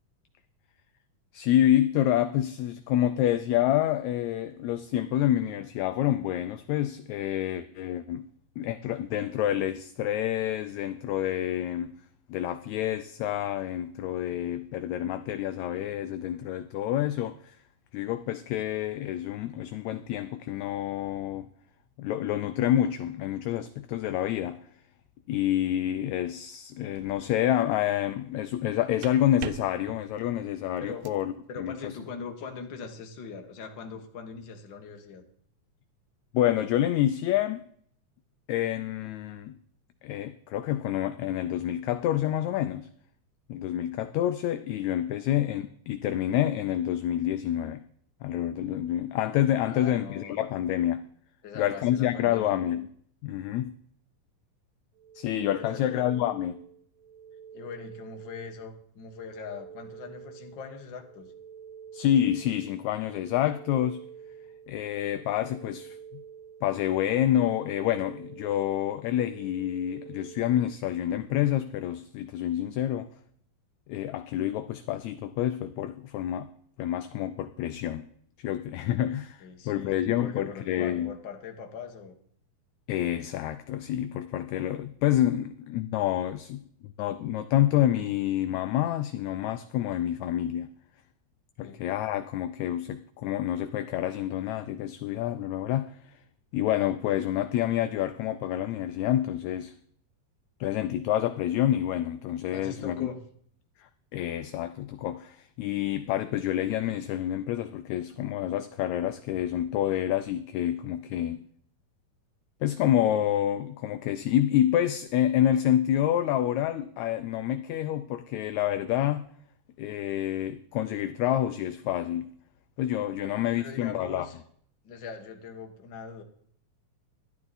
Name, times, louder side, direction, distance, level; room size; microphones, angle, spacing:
voice 1, 1.3-8.3 8.6-12.0 12.3-17.6 17.9-21.5 22.0-24.6 25.3-31.3 31.6-31.9 36.3-37.6 38.5-39.6 40.0-42.9 43.5-47.8 48.2-51.1 51.6-52.9 53.2-53.8 55.2-56.6 61.9-64.0 64.7-66.2 66.6-73.1 73.9-76.5 76.8-78.1 78.4-81.1 82.9-86.7 87.0-90.7 91.6-96.0 96.5-99.7 100.6-103.1 103.8-111.4 112.6-119.3 119.8-122.3 122.8-124.3, left 12 dB, 80° left, 1.7 m, -28 dB
sound 1, 26.8-27.4 28.7-31.3, right 12 dB, 75° right, 1.7 m, -43 dB
voice 2, 31.5-35.2 49.7-50.4 51.4-52.6 55.7-55.9 57.5-61.3 79.4-82.2 91.6-91.8 102.5-103.2 123.6-124.4 124.8-126.2, left 5 dB, 45° left, 1.7 m, -41 dB
sound 2, 54.9-70.7, right 7 dB, 55° right, 1.8 m, -48 dB
12.0 x 11.5 x 4.1 m
omnidirectional pair, 3.6 m